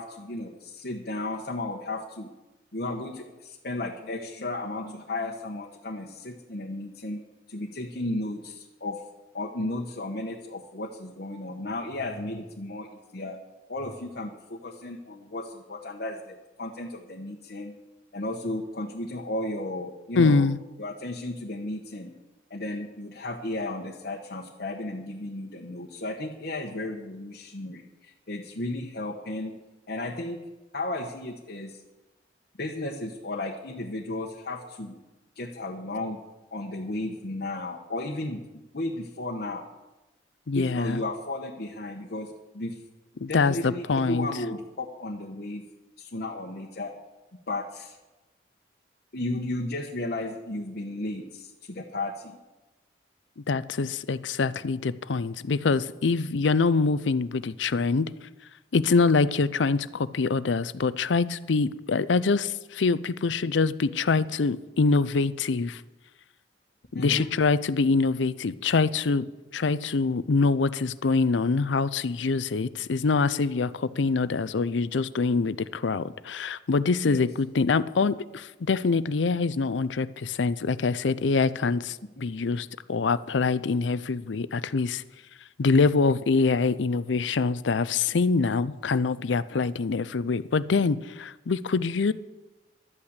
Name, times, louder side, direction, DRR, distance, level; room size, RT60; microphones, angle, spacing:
voice 1, 0.0-2.3 2.7-7.2 7.5-9.0 9.3-13.4 13.7-17.7 18.1-20.5 20.8-22.1 22.5-29.6 29.9-30.4 30.7-31.8 32.6-35.0 35.3-36.2 36.5-38.4 38.7-39.7 40.5-42.8 43.3-45.6 46.0-46.9 47.5-48.0 49.1-52.4 66.9-67.3 77.0-77.3 89.5-89.6, left 2 dB, 60° left, 0 dB, 1.1 m, -34 dB
voice 2, 20.2-20.6 40.5-41.0 43.2-44.3 53.5-58.1 58.7-65.8 66.9-69.2 69.5-85.0 85.6-92.1, left 4 dB, 85° left, 16 dB, 0.5 m, -25 dB
12.0 x 8.7 x 8.1 m, 1.1 s
head